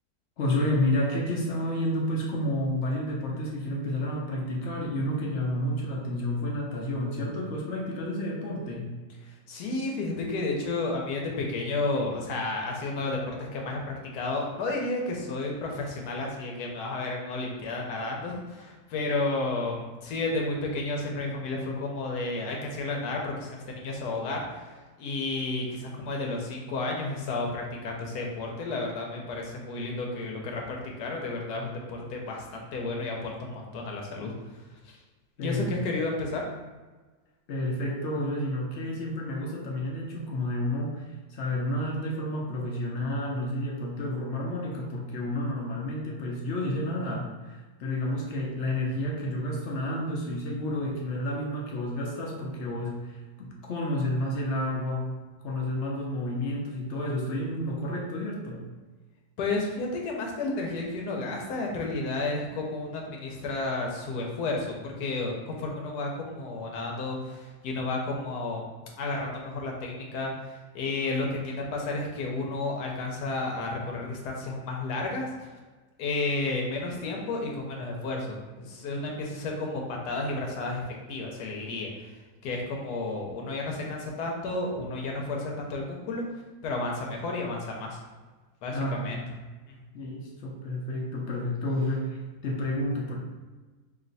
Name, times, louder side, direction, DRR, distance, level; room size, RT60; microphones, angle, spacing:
voice 1, 0.4-8.9 35.4-35.7 37.5-58.6 88.7-89.3 89.9-93.2, left 1 dB, 60° left, -2 dB, 0.9 m, -30 dB
voice 2, 9.5-34.3 34.8-35.0 35.4-36.4 59.4-68.6 69.0-75.5 76.0-80.8 81.1-86.2 86.6-88.0 88.6-88.8 89.0-89.2 89.7-89.8, left 2 dB, 90° left, 0 dB, 1.3 m, -32 dB
3.2 x 2.9 x 3.9 m, 1.3 s
omnidirectional pair, 1.6 m